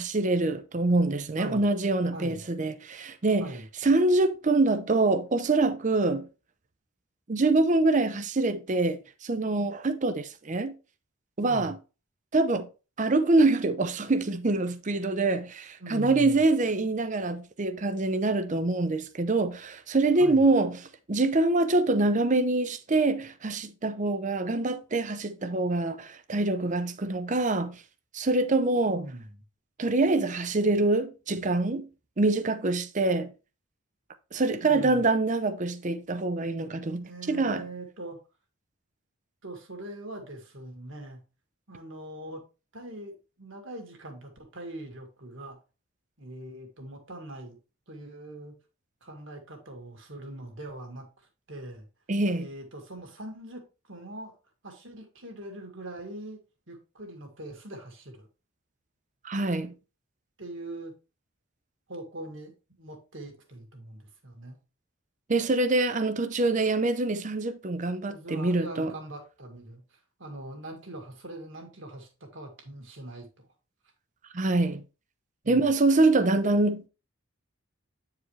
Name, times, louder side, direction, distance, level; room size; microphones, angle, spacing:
voice 1, 0.0-3.5 3.8-6.2 7.3-10.7 11.4-11.8 12.3-12.7 13.0-20.7 21.1-27.8 28.1-29.1 29.8-31.9 32.2-33.3 34.3-37.7 52.1-52.5 59.2-59.7 65.3-68.9 74.3-74.8 75.5-76.9, right 2 dB, 35° right, 0.6 m, -25 dB
voice 2, 11.4-11.7 15.8-16.4 20.2-20.4 28.9-29.4 34.6-35.0 37.0-38.2 39.4-41.2 41.7-42.4 42.7-45.6 46.2-47.6 47.9-48.5 49.0-51.9 52.3-54.3 54.6-56.4 56.7-58.3 60.4-60.9 61.9-62.5 62.8-64.6 68.1-73.5 75.4-75.6, right 1 dB, 65° right, 2.0 m, -42 dB
8.8 x 4.8 x 3.1 m
head